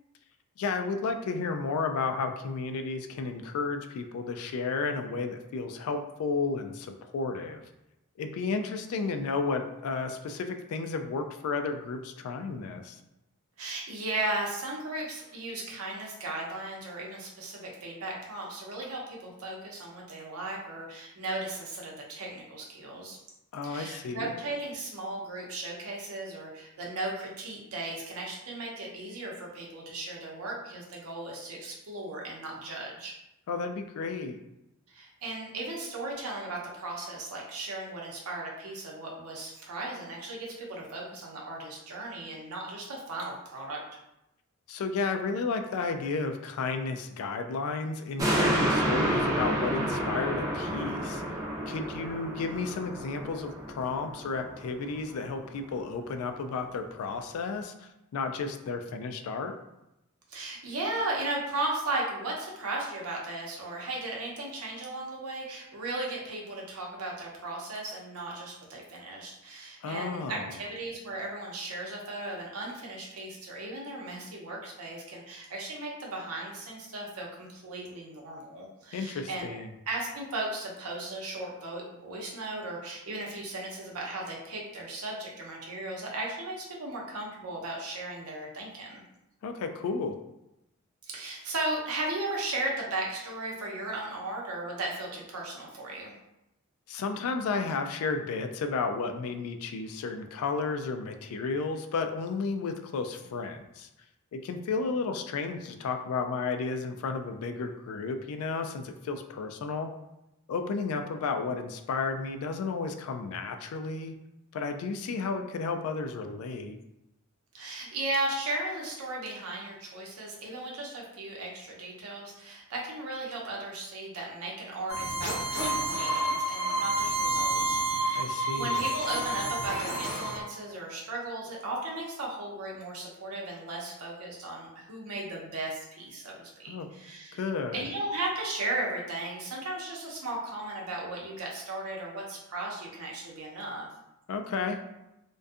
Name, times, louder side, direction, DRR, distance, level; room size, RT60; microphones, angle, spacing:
voice 1, 0.6-7.6 8.2-13.0 23.5-24.3 33.5-34.4 44.7-51.2 51.7-59.5 69.8-70.5 78.9-79.7 89.4-90.2 96.9-103.9 104.3-109.9 110.5-114.1 114.5-116.8 128.1-128.9 136.7-136.9 137.3-137.8 144.3-144.8, left 4 dB, 80° left, 11 dB, 0.3 m, -32 dB
voice 2, 13.6-23.2 23.6-33.1 34.9-44.0 60.3-89.0 91.0-96.1 117.5-137.4 137.7-143.9, right 2 dB, 90° right, -2 dB, 0.7 m, -36 dB
sound 1, 48.2-54.8 55.3-55.4, right 1 dB, 15° right, 0.4 m, -30 dB
sound 2, 124.9-130.4, right 1 dB, 55° left, 0.8 m, -29 dB
2.5 x 2.2 x 2.3 m, 0.88 s
head